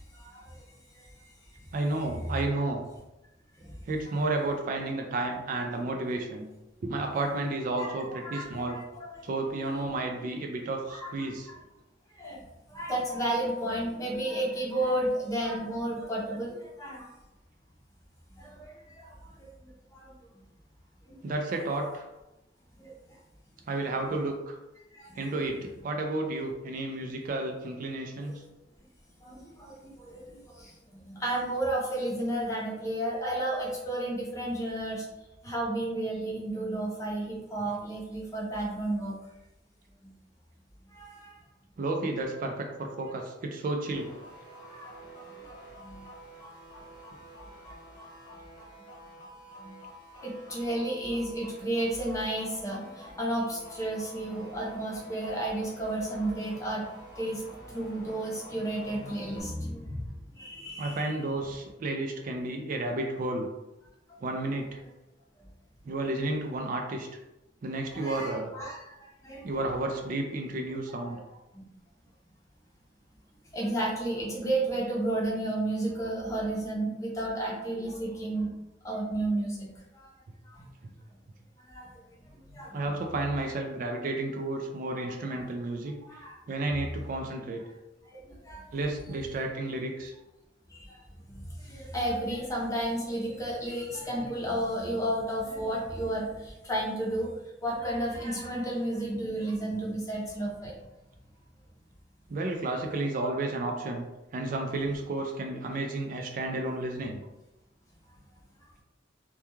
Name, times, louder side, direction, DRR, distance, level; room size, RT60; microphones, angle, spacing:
voice 1, 0.1-0.6 3.6-3.7 7.8-9.3 10.9-11.6 12.2-17.1 18.3-20.1 21.1-21.2 22.8-22.9 24.9-25.4 28.3-28.4 29.2-35.0 35.4-39.2 40.0-40.1 40.9-41.3 44.7-44.9 45.3-45.4 45.8-46.1 49.6-49.8 50.2-56.9 57.2-57.4 57.7-60.1 60.4-61.5 67.9-69.0 69.2-69.7 71.5-71.7 73.5-78.5 78.8-79.7 79.9-80.1 80.5-80.6 81.6-81.9 82.4-82.9 85.0-85.5 86.0-86.4 88.1-88.7 90.7-91.0 91.3-97.3 97.6-100.7 107.0-107.1, right 1 dB, 15° left, -3 dB, 0.6 m, -33 dB
voice 2, 1.7-2.8 3.9-6.5 6.8-8.8 9.2-11.5 21.2-22.1 23.7-24.6 25.2-28.4 41.8-44.1 60.8-63.5 64.2-64.8 65.9-67.1 67.6-68.5 69.4-71.2 80.8-80.9 82.7-86.0 86.5-87.6 88.7-90.1 102.3-104.0 104.3-107.2, right 2 dB, 45° right, 2 dB, 0.3 m, -32 dB
sound 1, 43.9-59.4, right 1 dB, 60° left, 1.0 m, -49 dB
2.2 x 2.2 x 3.0 m, 0.97 s
head